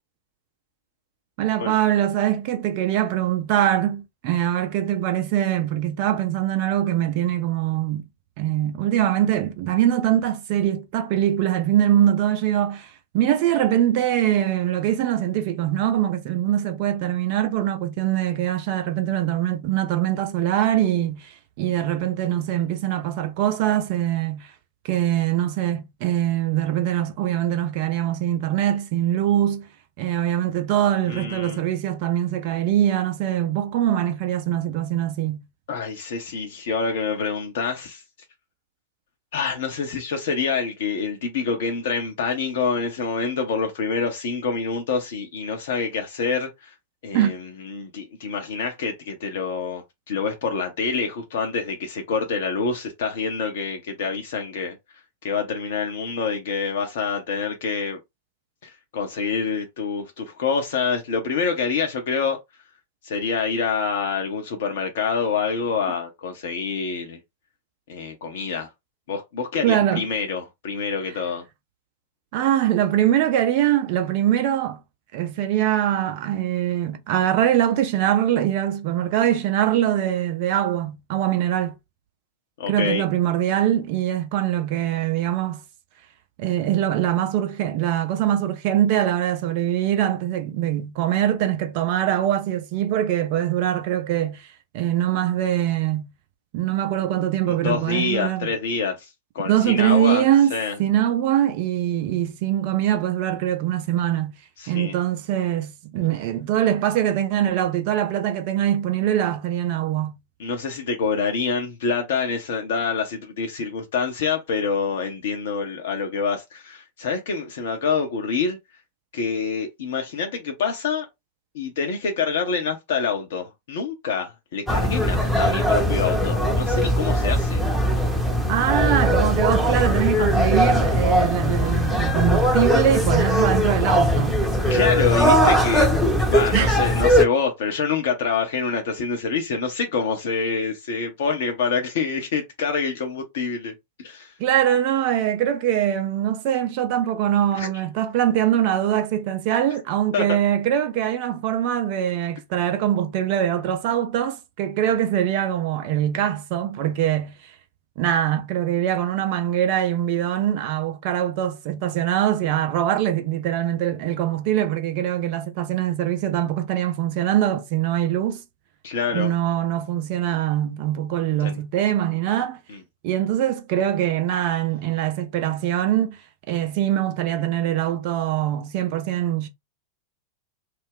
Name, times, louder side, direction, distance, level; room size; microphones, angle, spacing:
voice 1, 1.4-8.1 8.4-24.5 24.8-29.7 30.0-35.4 47.1-47.3 69.6-70.0 72.3-74.8 75.1-81.7 82.7-85.6 86.4-94.5 94.7-96.1 96.5-98.5 99.4-100.5 100.8-104.3 104.7-110.1 128.5-134.4 136.5-136.8 144.4-157.3 158.0-168.4 169.1-172.6 173.0-176.2 176.5-179.5, right 11 dB, 45° right, 0.5 m, -23 dB
voice 2, 31.1-31.6 35.7-38.0 39.3-46.7 47.0-54.8 55.2-58.0 58.6-62.4 63.0-67.2 67.9-68.7 69.1-71.4 82.6-83.0 97.5-99.1 99.3-100.2 100.5-100.7 104.6-104.9 110.4-118.6 119.1-121.1 121.5-127.6 134.7-135.9 136.2-144.3 147.5-147.7 150.1-150.4 168.8-169.3 171.4-171.6 172.7-172.8, left 5 dB, 55° left, 0.6 m, -26 dB
sound 1, 124.7-137.3, equal, ahead, 0.7 m, -20 dB
2.4 x 2.0 x 3.6 m
figure-of-eight pair, 90°, 0 cm